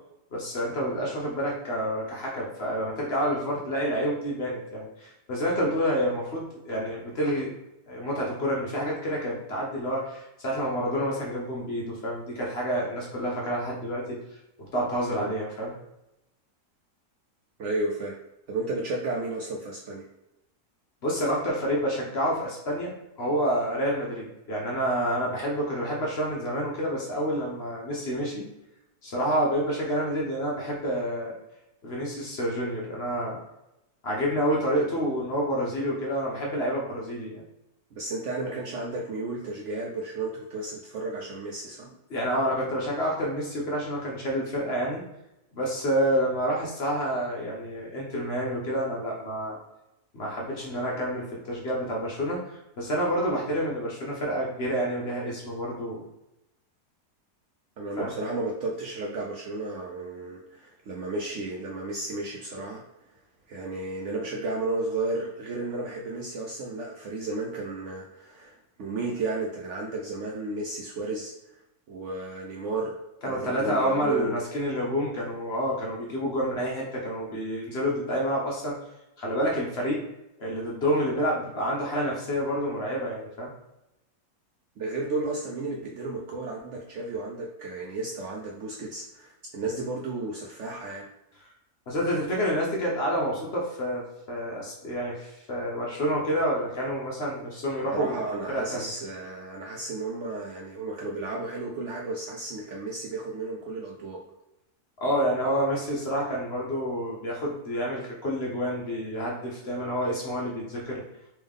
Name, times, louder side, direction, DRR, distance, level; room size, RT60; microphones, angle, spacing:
voice 1, 0.3-7.5 7.9-14.2 14.6-15.7 21.0-22.9 23.2-28.4 29.0-31.3 31.8-33.4 34.0-37.4 42.1-45.0 45.5-49.6 50.1-56.0 58.0-58.1 73.2-78.8 79.2-80.0 80.4-83.5 91.9-98.1 98.5-98.9 105.0-111.0, equal, 50° left, -3 dB, 0.9 m, -28 dB
voice 2, 17.6-18.2 18.5-20.1 38.0-42.0 57.8-62.8 63.5-71.3 71.9-73.0 73.2-74.4 84.8-91.1 97.9-104.2, right 2 dB, 65° right, -1 dB, 0.7 m, -33 dB
3.4 x 3.1 x 3.5 m, 0.89 s
omnidirectional pair, 1.7 m